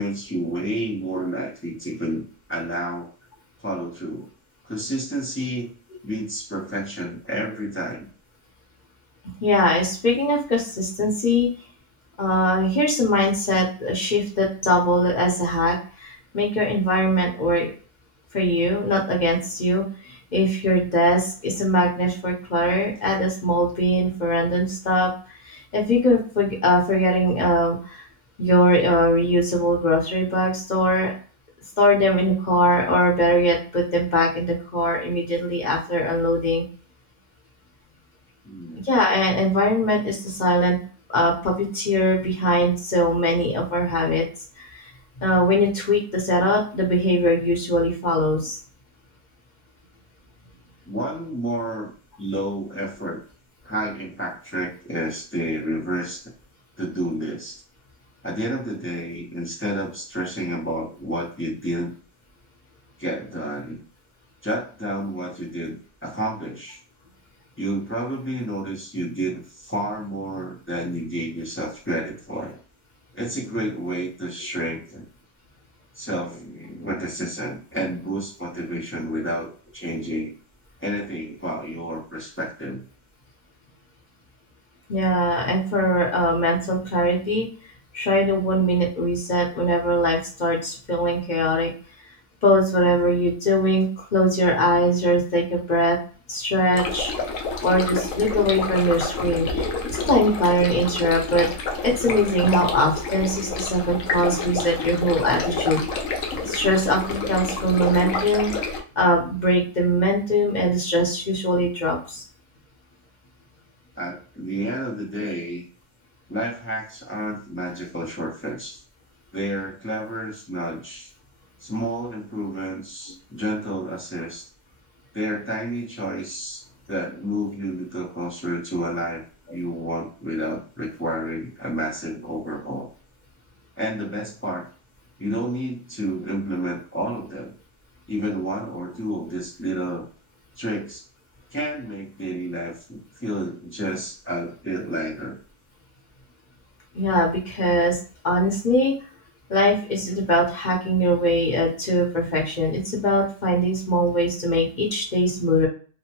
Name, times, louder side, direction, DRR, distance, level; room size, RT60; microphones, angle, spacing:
voice 1, 0.0-3.1 3.6-4.3 4.6-5.7 6.0-8.1 38.4-38.8 50.9-51.9 52.2-53.2 53.6-56.3 56.8-57.6 58.2-61.9 63.0-63.8 64.4-66.8 67.6-72.6 73.1-75.1 76.0-80.4 80.8-82.8 114.0-115.7 116.3-118.8 119.3-121.1 121.6-124.4 125.1-129.2 129.5-132.9 133.8-134.7 135.2-137.5 138.1-140.1 140.6-141.0 141.5-145.4, right 1 dB, 15° left, -3 dB, 0.4 m, -30 dB
voice 2, 9.4-11.5 12.2-17.7 18.3-25.1 25.5-28.0 28.4-31.1 31.8-36.6 38.8-40.8 41.1-44.2 44.6-44.9 45.2-48.6 84.9-87.5 87.9-91.7 92.4-96.0 96.3-97.1 97.6-99.7 100.1-101.5 101.8-105.8 106.4-112.2 146.9-148.0 148.2-148.9 149.5-155.7, equal, 35° left, -1 dB, 0.8 m, -21 dB
sound 1, 96.7-108.8, left 4 dB, 70° left, 0.9 m, -29 dB
2.7 x 2.0 x 2.8 m, 0.38 s
omnidirectional pair, 1.6 m